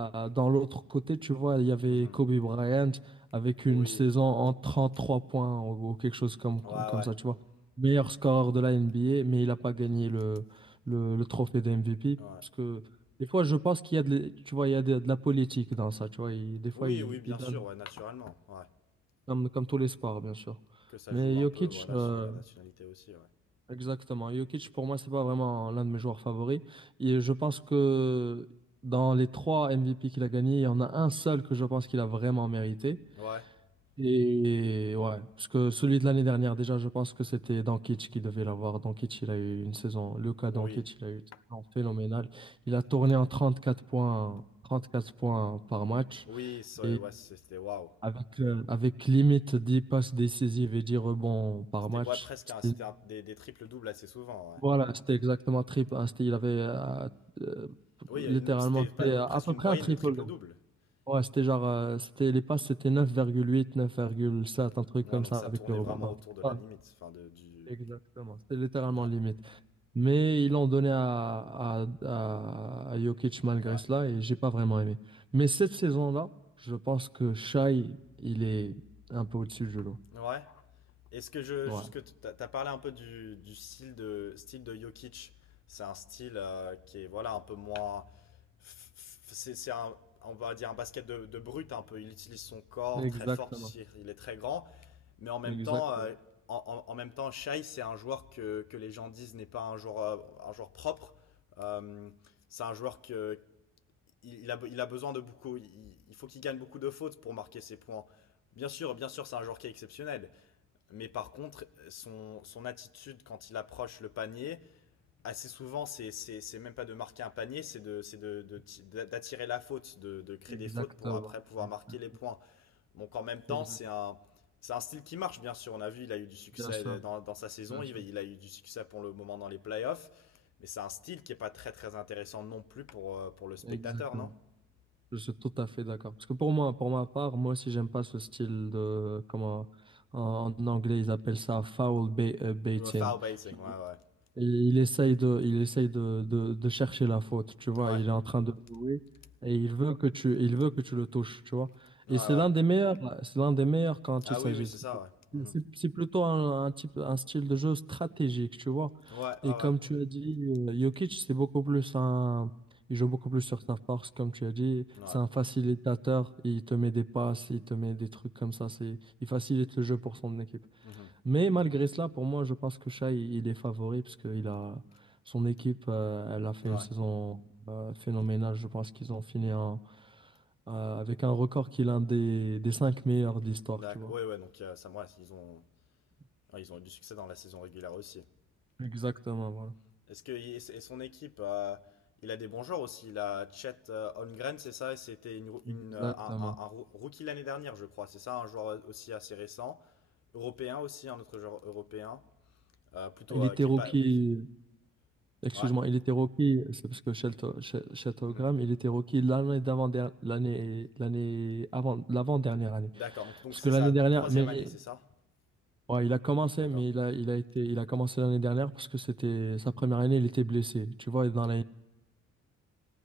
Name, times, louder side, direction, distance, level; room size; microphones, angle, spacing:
voice 1, 0.0-7.3 7.8-12.2 12.6-12.8 13.2-17.6 19.3-20.6 21.1-22.4 23.7-28.5 28.8-33.0 34.0-40.7 41.0-41.2 41.5-46.2 46.8-47.0 48.0-52.2 52.6-52.7 54.6-57.1 57.4-57.7 58.2-60.3 61.1-66.1 66.4-66.6 67.7-69.6 69.9-76.3 76.6-78.7 79.1-80.0 81.7-81.8 93.0-93.7 95.5-96.0 120.5-121.3 123.5-123.6 126.6-127.0 127.7-127.8 133.6-134.3 135.1-143.1 144.4-149.0 149.4-154.7 155.3-162.5 162.9-170.5 170.9-174.8 175.3-180.3 180.7-184.1 188.8-189.7 195.7-196.5 203.3-204.5 205.4-212.9 213.6-214.6 215.9-221.6, right 3 dB, 15° right, 0.7 m, -30 dB
voice 2, 1.9-2.2 3.7-4.0 6.6-7.1 12.2-12.4 16.7-18.7 20.9-23.3 33.2-33.5 40.5-40.8 41.3-41.4 46.3-47.9 51.9-54.6 58.1-60.5 65.0-67.7 68.9-69.1 73.6-73.8 80.1-80.6 81.1-85.3 85.7-88.1 88.6-96.2 96.5-101.1 101.6-102.2 102.5-103.4 104.2-108.1 108.6-110.4 110.9-114.6 115.2-124.2 124.6-134.3 142.8-144.0 147.7-148.0 152.1-152.5 154.2-155.6 159.1-159.7 165.0-165.2 170.8-171.1 176.6-176.9 183.7-185.6 186.5-188.2 190.1-191.8 192.2-199.8 200.3-202.2 202.9-204.0 205.5-205.7 208.2-208.5 212.9-215.0 216.7-216.8, left 9 dB, 60° left, 0.8 m, -40 dB
18.0 x 17.5 x 9.4 m
cardioid pair, 90°, 30 cm